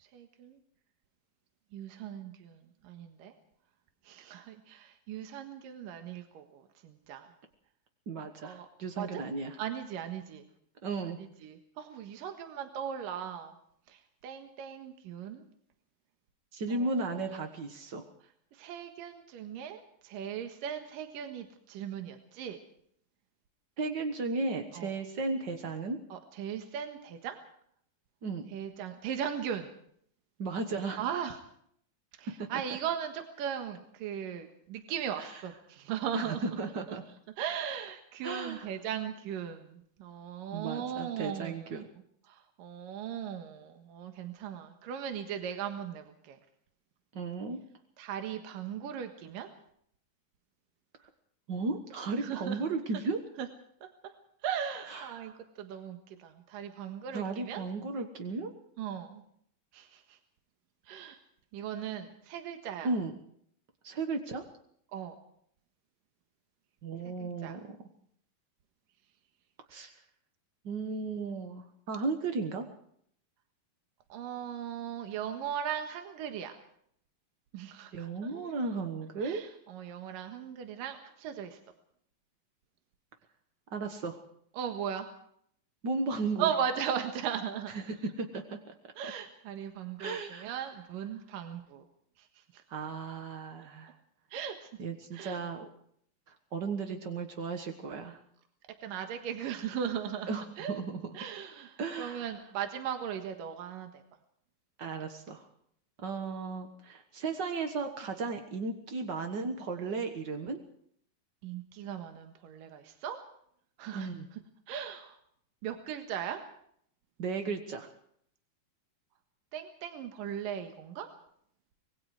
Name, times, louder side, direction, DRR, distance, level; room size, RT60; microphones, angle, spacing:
voice 1, 0.1-0.6 1.7-3.3 4.0-7.3 8.4-8.7 9.0-9.2 9.6-10.4 11.4-13.5 13.9-15.4 16.7-17.4 18.5-22.6 24.7-24.9 26.1-27.4 28.5-29.7 31.0-31.4 32.2-36.6 36.9-37.0 37.4-41.9 42.3-46.4 48.0-49.5 52.2-52.6 53.4-53.5 54.4-57.7 58.8-59.2 59.7-60.2 60.9-61.2 61.5-62.9 64.9-65.2 67.0-67.6 74.1-76.5 77.5-78.5 79.2-81.6 84.5-85.1 86.4-87.7 89.0-91.8 92.2-92.6 94.3-94.7 95.1-95.4 98.8-100.8 101.1-104.0 111.4-113.2 113.8-114.4 114.7-115.2 115.6-116.4 119.5-121.1, right 8 dB, 75° right, 6 dB, 3.1 m, -38 dB
voice 2, 8.1-9.6 10.8-11.2 16.5-18.0 23.8-26.0 28.2-28.5 30.4-31.0 32.2-32.5 35.2-35.4 36.1-37.0 38.2-38.7 40.5-41.9 47.1-47.6 51.0-51.1 51.5-53.2 54.9-55.3 57.1-58.5 62.8-63.1 63.8-64.4 66.8-67.8 69.7-69.9 70.6-72.7 77.9-79.4 83.7-84.2 85.8-86.5 87.7-88.7 89.0-89.1 90.0-90.6 92.7-93.9 94.8-95.7 96.3-98.2 100.3-101.0 101.8-102.3 104.8-105.5 106.0-110.6 113.9-114.3 117.2-117.9, right 3 dB, 55° right, 5 dB, 1.2 m, -35 dB
25.5 x 21.5 x 4.8 m, 0.67 s
omnidirectional pair, 4.1 m